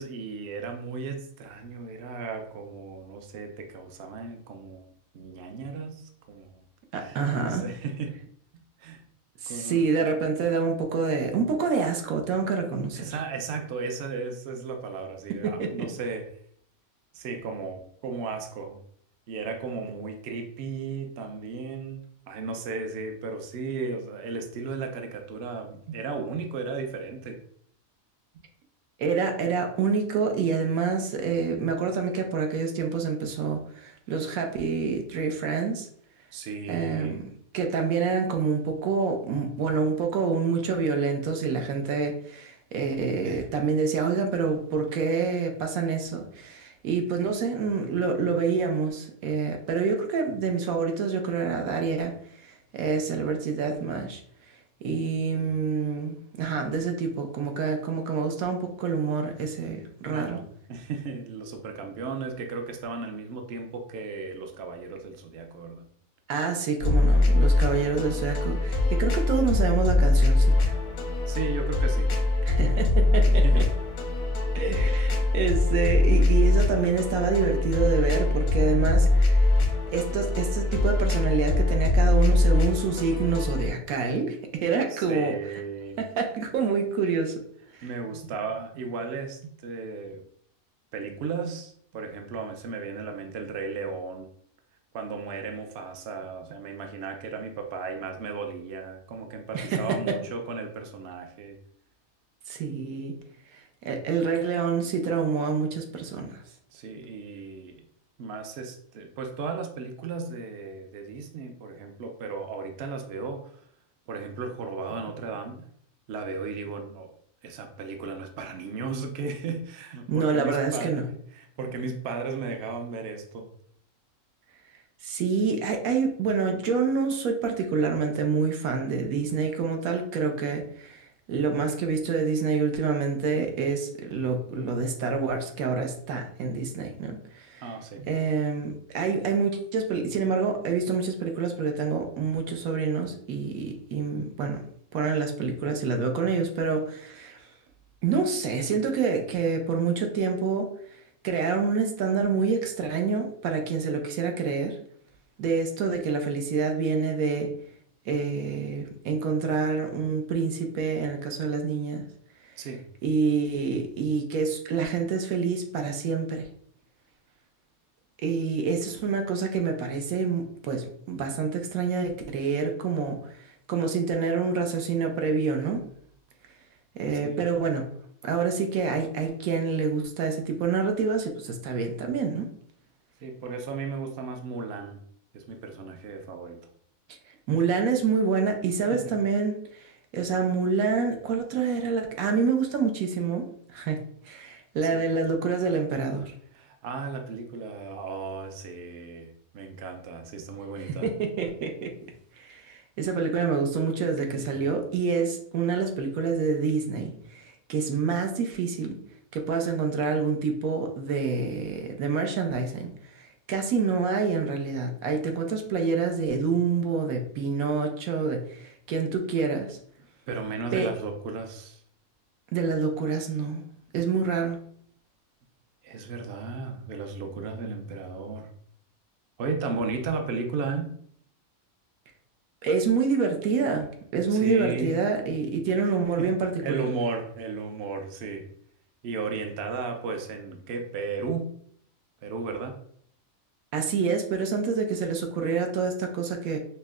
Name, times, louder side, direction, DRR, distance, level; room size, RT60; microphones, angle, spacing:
voice 1, 0.0-4.9 5.1-6.6 7.0-8.2 8.8-9.0 9.5-9.8 12.9-16.3 17.1-18.8 19.3-27.4 36.3-37.3 43.2-43.5 55.3-55.5 60.1-65.8 67.8-68.1 71.3-72.1 73.3-73.7 84.9-86.0 87.8-90.3 90.9-94.3 94.9-101.6 106.7-107.8 108.2-113.7 114.1-115.7 116.1-117.1 117.4-120.9 121.3-123.5 137.6-138.1 162.6-162.9 177.1-177.5 183.2-185.0 185.3-186.7 188.9-189.1 194.9-195.0 196.5-201.1 204.3-204.5 220.3-221.8 225.8-228.5 229.4-231.0 234.3-235.0 235.8-236.3 236.6-238.5 239.0-241.6 242.2-242.8, right 4 dB, 65° right, 5 dB, 0.7 m, -35 dB
voice 2, 6.9-7.6 9.4-13.1 15.4-15.9 29.0-35.9 36.7-37.2 37.5-52.2 52.7-54.2 54.8-60.4 66.3-70.7 72.5-73.6 74.5-79.5 79.9-85.4 86.0-87.4 87.7-87.9 99.5-100.2 102.5-103.1 103.8-106.4 120.1-121.1 125.0-137.7 138.1-144.6 144.9-147.4 148.0-150.7 151.2-154.8 155.4-157.5 158.1-162.0 163.0-166.5 168.2-175.8 176.9-177.9 178.2-182.5 187.5-196.3 200.9-201.9 202.4-209.0 209.3-219.8 220.7-220.9 222.5-223.6 223.9-224.6 232.6-233.9 234.1-236.9 243.7-246.6, right 5 dB, 85° right, 4 dB, 1.1 m, -27 dB
sound 1, 66.8-83.7, left 2 dB, 85° left, 1.2 m, -22 dB
5.5 x 2.1 x 2.4 m, 0.62 s
omnidirectional pair, 1.5 m